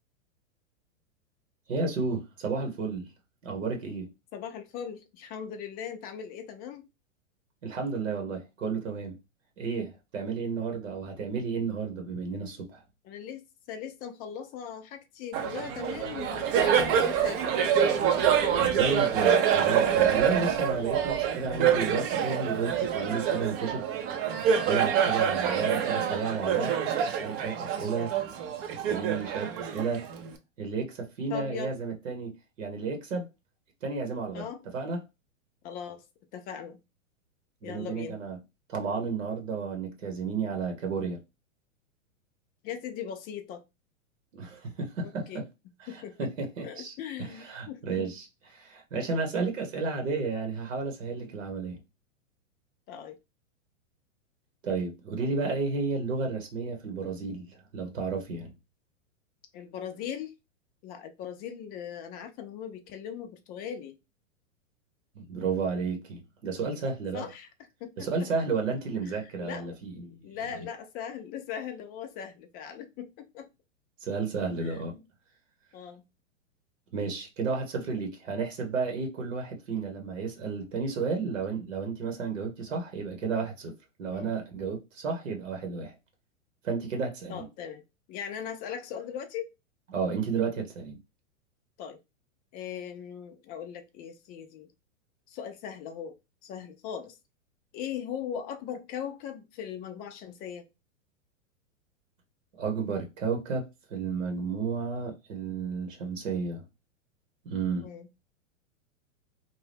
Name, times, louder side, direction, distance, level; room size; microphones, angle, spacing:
voice 1, 1.7-3.1 3.4-4.1 7.6-9.2 9.6-12.8 18.6-23.8 24.6-26.8 27.2-28.1 28.7-30.0 30.6-33.3 33.8-34.5 34.7-35.0 37.6-38.4 38.7-41.2 44.3-45.4 45.8-46.9 47.2-48.3 48.5-51.8 54.6-58.5 65.1-67.2 68.0-70.5 74.0-74.9 76.9-85.9 86.6-87.5 89.9-91.0 102.6-103.6 103.9-106.6 107.4-107.9, right 4 dB, 75° right, 1.0 m, -32 dB
voice 2, 4.3-6.9 13.0-17.8 31.3-31.8 34.3-34.6 35.6-36.0 36.3-36.8 37.6-38.2 42.6-43.6 45.0-45.4 45.9-48.1 52.9-53.2 59.5-60.3 60.8-64.0 67.1-67.5 67.8-68.1 69.1-69.8 70.2-73.5 74.5-75.0 75.7-76.0 84.1-84.3 87.3-89.5 91.8-92.0 92.5-94.7 95.3-96.1 96.4-97.1 97.7-100.6 107.8-108.1, left 8 dB, 25° left, 0.4 m, -39 dB
Laughter, 15.3-30.3, right 8 dB, 40° right, 0.6 m, -26 dB
2.7 x 2.2 x 3.4 m
hypercardioid pair, 120°, 39 cm